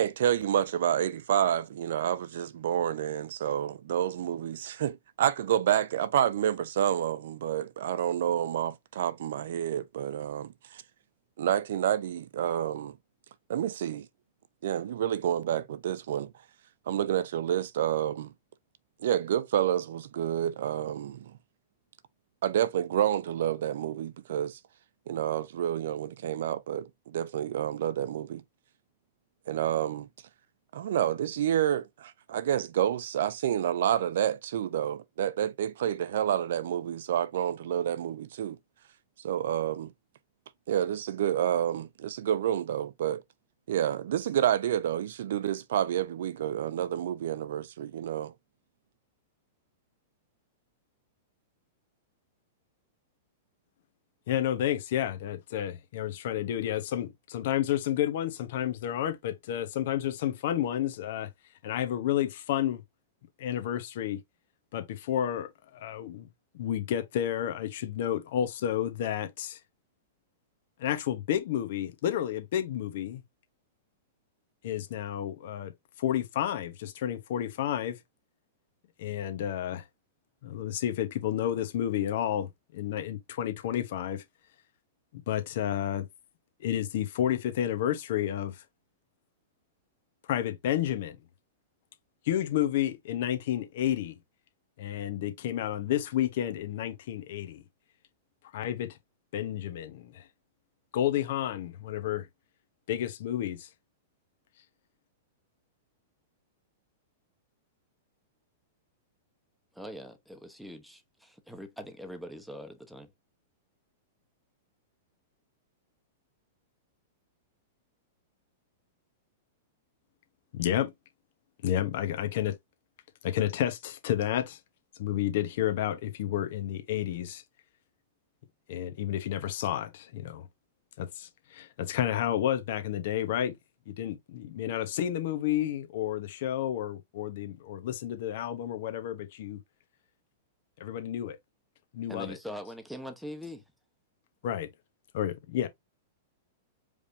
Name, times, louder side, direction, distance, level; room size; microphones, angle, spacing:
voice 1, 0.0-10.8 11.4-13.0 13.5-14.1 14.6-16.3 16.9-18.3 19.0-21.3 22.4-24.6 25.1-28.4 29.5-30.1 30.7-38.6 39.2-39.9 40.7-43.2 43.7-48.3, right 10 dB, 75° right, 0.6 m, -29 dB
voice 2, 54.3-61.3 61.6-62.8 63.4-64.2 64.7-66.3 66.5-69.6 70.8-73.2 74.6-75.7 76.0-78.0 79.0-79.8 80.4-84.2 85.3-86.1 86.6-88.6 90.3-91.2 92.2-94.1 94.8-97.6 98.5-99.0 99.3-100.2 100.9-102.3 102.9-103.7 120.5-120.9 121.6-122.5 123.2-124.6 125.0-127.4 128.7-130.5 131.0-133.5 133.9-139.6 140.8-141.4 141.9-142.4 144.4-144.7 145.1-145.7, left 11 dB, 65° left, 1.1 m, -31 dB
voice 3, 109.7-113.1 142.1-143.6, equal, ahead, 1.0 m, -42 dB
4.9 x 3.5 x 2.7 m
hypercardioid pair, 130°, 0 cm